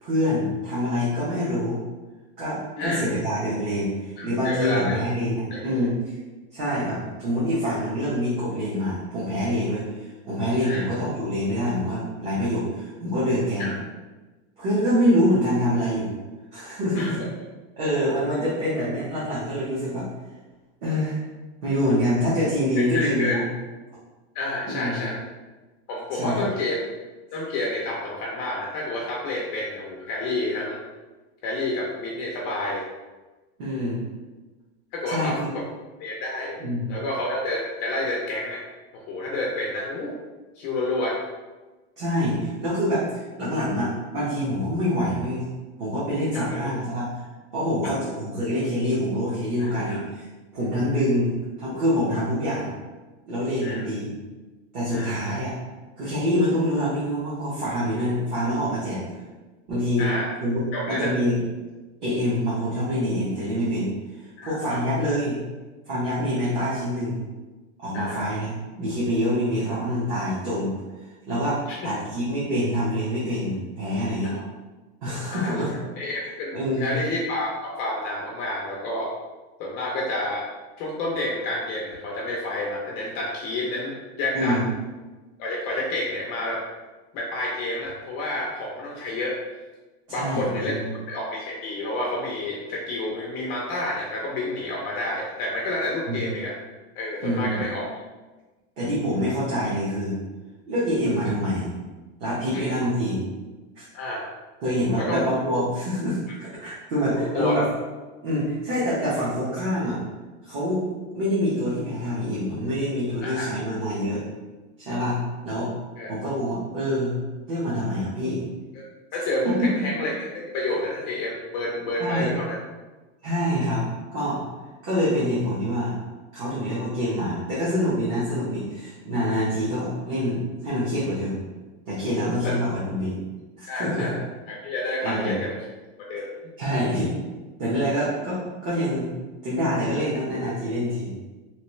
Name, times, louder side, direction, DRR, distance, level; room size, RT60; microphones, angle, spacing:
voice 1, 0.0-1.8 2.4-6.2 6.5-13.7 14.6-16.2 16.5-17.2 17.8-20.1 20.8-21.2 21.6-23.4 24.7-25.1 26.1-26.4 33.6-34.0 35.1-35.5 36.6-36.9 42.0-45.4 45.8-47.1 47.5-50.2 50.5-52.7 53.3-54.1 54.7-55.5 56.0-59.0 59.7-60.1 60.4-61.4 62.0-65.4 65.9-67.2 67.8-68.5 68.8-70.7 71.3-74.3 75.0-75.7 76.5-76.9 84.3-84.6 90.1-90.9 96.1-96.2 97.2-97.6 98.8-100.2 100.7-101.7 102.2-103.2 103.8-103.9 104.6-107.6 108.2-110.0 110.4-110.9 111.1-114.2 114.8-115.2 115.4-115.7 116.1-117.2 117.5-118.4 119.4-119.7 122.0-122.3 123.2-123.9 124.1-124.4 124.8-126.0 126.3-131.4 131.9-133.1 133.6-134.1 135.0-135.3 136.6-137.1 137.6-139.1 139.4-141.1, equal, 40° right, -9 dB, 1.0 m, -26 dB
voice 2, 4.2-5.0 5.5-5.6 10.6-10.9 13.6-13.8 16.9-17.2 22.8-23.4 24.3-25.2 25.9-26.8 27.3-30.8 31.4-32.8 34.9-35.6 36.0-36.6 36.9-38.6 38.9-40.2 40.6-41.2 46.3-46.7 47.8-47.9 49.6-50.0 53.6-53.8 54.9-55.1 60.0-60.3 60.7-61.1 64.4-64.8 67.9-68.2 71.7-71.9 74.2-74.4 75.3-79.1 79.6-80.5 80.8-84.7 85.4-86.6 87.1-89.4 90.1-90.8 91.1-96.6 96.9-97.9 102.5-102.6 103.9-104.3 105.0-105.2 107.1-107.6 113.2-113.5 116.0-116.1 118.7-118.8 119.1-122.6 132.4-132.5 133.7-135.6 136.0-136.3, left 1 dB, 30° left, -3 dB, 0.4 m, -29 dB
3.1 x 3.0 x 3.0 m, 1.2 s
supercardioid pair, 175°, 32 cm